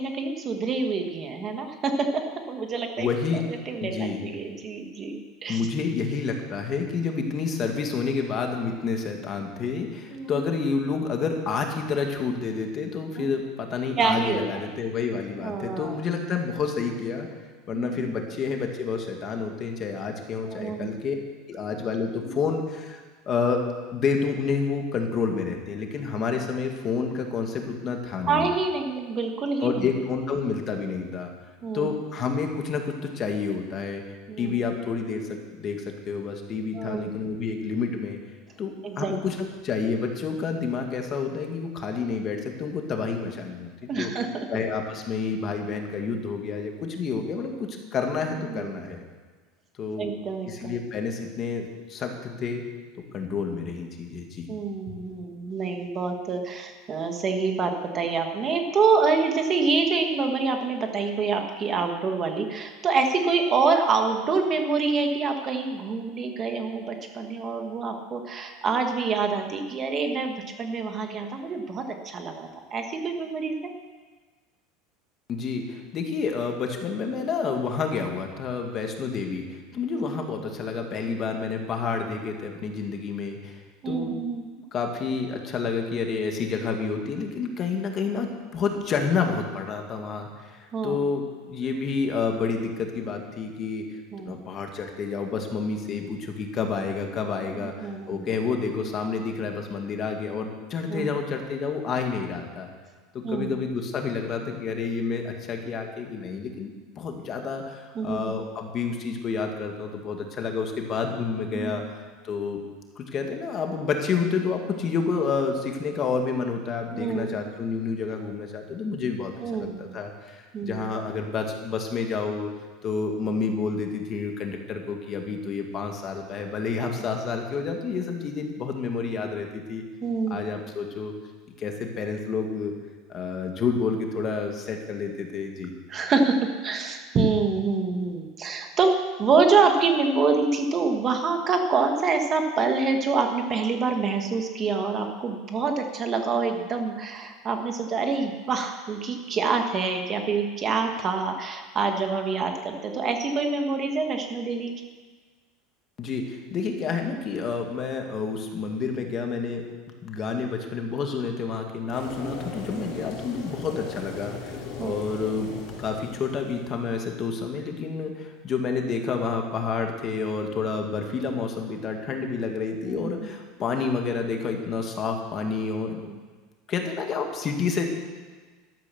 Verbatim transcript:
न कहीं सुधरे हुए भी हैं, है ना? मुझे लगता है कि वही पॉज़िटिव लेना जी। चाहिए। जी, जी। मुझे यही लगता है कि जब इतनी सर्विस होने के बाद हम इतने शैतान थे, तो अगर ये लोग अगर आज की तरह छूट दे देते, तो फिर पता नहीं क्या आग ही ही लगा होता? देते, वही वाली बात है। तो मुझे हाँ। लगता है बहुत सही किया, वरना फिर बच्चे हैं, बच्चे बहुत शैतान होते हैं, चाहे आज के हों, चाहे कल हुँ, के। आज वाले तो फ़ोन अ, दे दो उन्हें, वो कंट्रोल में रहते हैं, लेकिन हमारे समय फ़ोन का कॉन्सेप्ट उतना था है नहीं। ही नहीं, बिल्कुल ही और एक नहीं। फ़ोन था वो मिलता भी नहीं था। तो हुँ, हमें कुछ न कुछ तो चाहिए होता है। हुँ, टीवी आप थोड़ी देर सक देख सकते हो बस, टीवी था लेकिन वो हुँ, भी एक लिमिट में। तो आपको कुछ न एग्ज़ैक्टली। कुछ चाहिए। बच्चों का दिमाग ऐसा होता है कि वो खाली नहीं बैठ सकते, उनको तबाही मचानी होती है। तो चाहे आपस में ही भाई-बहन का युद्ध हो गया या कुछ भी हो गया, मतलब कुछ करना है तो करना है। तो एकदम, एकदम। इसलिए पेरेंट्स इतने सख्त थे, तो कंट्रोल में रही चीज़ें। जी। हुँ, हुँ। नहीं, बहुत अ, सही बात बताई आपने। तो अ, जैसे ये जो एक मेमोरी आपने बताई कोई आपकी आउटडोर वाली, तो ऐसी कोई और आउटडोर मेमोरी है कि आप कहीं घूमने गए हों बचपन में और वो आपको आज भी याद आती है कि अरे! मैं बचपन में वहाँ गया था, मुझे बहुत अच्छा लगा था। ऐसी कोई मेमोरीज़ है? जी, देखिए अ, बचपन में मैं ना वहाँ गया हुआ था वैष्णो देवी, तो मुझे वहाँ बहुत अच्छा लगा। पहली बार मैंने पहाड़ देखे थे अपनी ज़िंदगी में, तो हुँ, हुँ, हुँ। काफ़ी अच्छा लगा कि अरे ऐसी जगह भी होती है। लेकिन कहीं न कहीं ना बहुत चढ़ना बहुत पड़ रहा था वहाँ, हाँ, तो ये भी अ, बड़ी दिक्कत की बात थी कि इतना हुँ, पहाड़ चढ़ते जाओ, बस मम्मी से पूछो कि कब आएगा, कब आएगा? वो हुँ, कहें वो देखो सामने दिख रहा है बस मंदिर आ गया, और चढ़ते हुँ, जाओ, चढ़ते जाओ, वो आ ही नहीं रहा था। तो कभी-कभी हुँ, गुस्सा भी लग रहा था कि अरे! ये मैं अच्छा किया आके कि नहीं, लेकिन बहुत ज़्यादा अ, हुँ, अब भी उस चीज़ को याद करता हूँ तो बहुत अच्छा लगा। उसके बाद भी मैं गया, तो कुछ कहते हैं ना, आप बच्चे होते हो तो आपको चीज़ों को अ, सीखने का और भी मन होता है, आप देखना हुँ, चाहते हो, न्यू-न्यू जगह घूमना चाहते हो, तो मुझे भी बहुत अच्छा हुँ, लगता था। हुँ, जहाँ अगर बस बस में जाओ, तो मम्मी बोल देती थी कंडक्टर को कि अभी तो ये पाँच साल का है, भले ही आप सात साल के हो जाओ, तो ये सब चीज़ें बहुत मेमोरी याद रहती थी। हुँ, आज आप सोचो कि कैसे पेरेंट्स लोग अ, झूठ बोल के थोड़ा सेट कर लेते थे। जी। हुँ, हुँ, हुँ। तो वो जो आपकी मेमोरी थी तो वहाँ का कौन-सा ऐसा पल है जो आपने पहली बार महसूस किया और आपको बहुत अच्छा लगा और एकदम आपने सोचा अरे वाह! ये क्या है या फिर ये क्या था? आज जब हम याद करते हैं तो ऐसी कोई मेमोरीज़ है वैष्णो देवी की? जी, देखिए क्या है ना कि अ, मैं अ, उस मंदिर में गया, मैंने गाने बचपन में बहुत सुने थे, वहाँ के नाम सुना था, तो जब मैं गया तो मुझे बहुत अच्छा लगा। हुँ, और काफ़ी छोटा भी था मैं वैसे तो उस समय, लेकिन जो मैंने देखा वहाँ पहाड़ थे और थोड़ा बर्फीला मौसम भी था, ठंड भी लग रही थी, और हुँ, पानी वगैरह देखा, इतना साफ पानी। और कहते हैं ना कि आप सिटी से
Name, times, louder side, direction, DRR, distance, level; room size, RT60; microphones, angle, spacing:
voice 1, 0.0-2.2 2.5-3.1 3.3-5.6 10.1-10.4 13.2-13.3 14.0-14.4 15.4-16.0 17.7-18.1 20.5-20.9 22.2-22.3 28.3-29.9 31.6-31.9 34.3-34.6 36.7-37.1 38.8-39.1 43.9-44.3 48.4-48.7 50.0-50.7 54.5-73.7 80.1-80.2 83.8-84.4 90.7-91.0 94.1-94.3 97.5-98.2 100.9-101.1 103.2-103.5 107.9-108.3 111.5-111.8 116.9-117.4 119.4-120.0 120.5-120.8 130.0-130.4 135.9-136.3 136.6-138.9 139.2-154.7 162.2-162.3 162.7-162.9 164.8-164.9 172.9-173.3, right 4 dB, 25° right, 4 dB, 1.5 m, -26 dB
voice 2, 3.0-3.5 3.8-4.3 5.5-17.3 17.7-21.2 21.5-23.6 23.9-28.5 29.6-31.3 31.7-34.0 34.4-38.2 38.6-44.1 44.5-49.0 49.8-50.1 50.5-52.6 53.0-54.5 54.9-55.0 75.3-83.6 83.9-84.2 84.6-94.0 94.2-102.7 103.1-111.8 112.2-112.6 113.0-122.5 122.8-129.8 130.3-131.1 131.6-132.7 133.1-135.7 156.0-159.6 160.0-165.5 165.8-176.1 176.7-177.8, left 5 dB, 30° left, 3 dB, 1.9 m, -29 dB
sound 1, 161.9-167.3, left 5 dB, 55° left, 3.4 m, -38 dB
12.5 x 12.0 x 7.0 m, 1.4 s
supercardioid pair, 160°, 0 cm